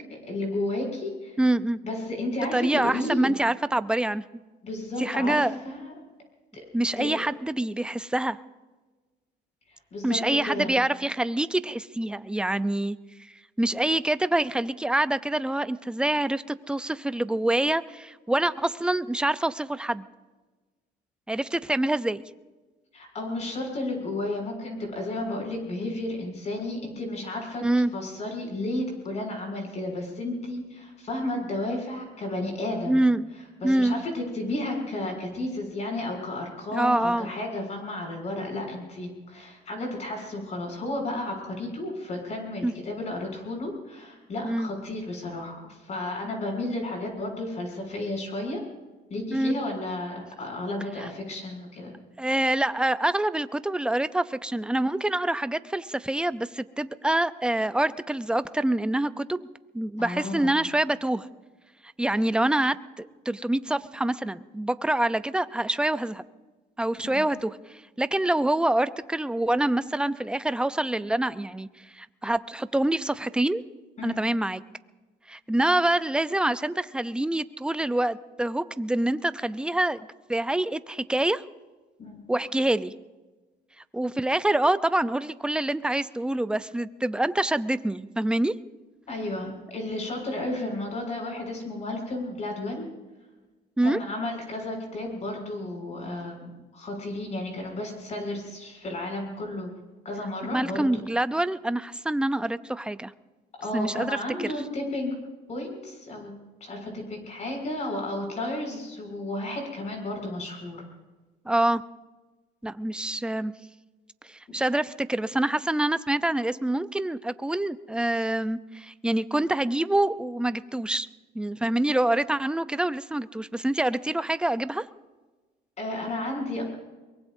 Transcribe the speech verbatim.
اللي جواكِ، إمم، إمم. بس أنتِ عارفة بطريقة أحسن ما تقوليه. أنتِ عارفة تعبّري عنها. دي بالضبط، حاجة عارفة ت مش أي ت حد بي بيحسّها. مش بالضبط أي حد كده، ف بيعرف يخلّيكِ تحسّيها، يعني مش أي كاتب هيخلّيكِ قاعدة كده اللي هو أنت إزاي عرفت توصف اللي جوايا وأنا أصلًا مش عارفة أوصفه لحد، عرفت تعملها إزاي؟ أو مش شرط اللي جوايا، ممكن تبقى زي ما باقول لِك behavior إنساني أنتِ مش عارفة إمم، تفسّري ليه فلان عمل كده، بس أنتِ فاهمة الدوافع كبني آدم، إمم، بس مش إمم، عارفة تكتبيها ك كthesis يعني أو كأرقام آه، أو آه، كحاجة فاهمة على الورق، لأ أنتِ حاجة تتحس وخلاص. هو بقى عبقريته في كَم إمم، الكتاب اللي قريته له، لأ إمم، خطير بصراحة. فأنا باميل للحاجات برضه الفلسفية شوية، ليكِ إمم. فيها والّا أغلبها تبقى fiction وكده؟ آآ لأ، أغلب الكتب اللي قريتها fiction. أنا ممكن أقرا حاجات فلسفية بس بتبقى آآ articles أكتر من إنها كتب، باحس إن أنا آه. شوية باتوه. يعني لو أنا قعدت تلتمية صفحة مثلًا باقرأ على كده ه شوية وهازهق، أو شوية إمم. وهاتوه. لكن لو هو article وأنا مثلًا في الآخر هاوصل للي أنا يعني هتحطهم لي في صفحتين، أنا إمم. تمام معاك. إنما بقى لازم عشان تخلّيني طول الوقت hooked إن أنت تخلّيها في هيئة حكاية إمم. واحكيها لي، وفي الآخر آه طبعًا قُل لي كل اللي أنت عايز تقوله، بس تبقى أنت شدّتني، فاهماني؟ أيوه، اللي شاطر أوي في الموضوع ده واحد اسمه مالكوم جلادويل، إمم، كان عمل كذا كتاب برضه آمم، خطيرين يعني كانوا best sellers في العالم كلّه كذا مرّة مالكوم برضه. جلادويل أنا حاسة إن أنا قريت له حاجة، بس آه، مش كان قادرة أفتكر. عنده tipping points أو مش عارفة tipping حاجة و outliers وواحد كمان برضه مشهور. آه، لأ مش مش قادرة أفتكر، بس أنا حاسة إن أنا سمعت عن الاسم، ممكن أكون آمم، يعني كنت هاجيبه وما جبتوش، يعني فاهماني؟ اللي هو قريت عنه كده ولسه ما جبتوش، بس أنتِ قريتِ له حاجة أجيبها؟ آآ، أنا عندي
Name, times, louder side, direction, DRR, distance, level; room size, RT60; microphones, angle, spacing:
voice 1, 0.1-1.4 1.8-3.4 4.6-5.9 6.5-6.6 7.0-7.2 9.9-10.7 22.9-27.6 27.9-33.0 33.6-48.6 49.1-51.9 60.0-60.6 67.0-67.3 74.0-74.3 82.0-82.3 89.1-92.9 93.8-99.7 100.0-100.9 103.6-105.2 105.5-106.3 106.6-110.8 114.5-114.6 125.8-126.6, left 1 dB, 40° left, 1 dB, 7.1 m, -33 dB
voice 2, 1.4-1.8 2.5-4.2 5.0-5.6 6.7-8.4 10.0-13.0 13.6-20.0 21.3-22.2 27.6-27.9 32.9-33.3 33.6-33.9 36.7-37.3 42.6-42.7 44.4-44.7 49.3-49.6 51.0-51.1 52.2-59.5 59.7-61.3 62.0-66.2 66.8-71.7 71.9-73.6 74.0-74.6 75.3-80.0 80.3-81.4 82.3-82.9 83.9-88.5 93.8-94.0 100.5-103.1 103.7-104.2 111.5-111.8 112.6-113.5 114.3-121.1 121.3-124.8, right 1 dB, 5° right, 13 dB, 0.6 m, -26 dB
23.5 x 22.0 x 2.7 m, 1.2 s
cardioid pair, 110°, 17 cm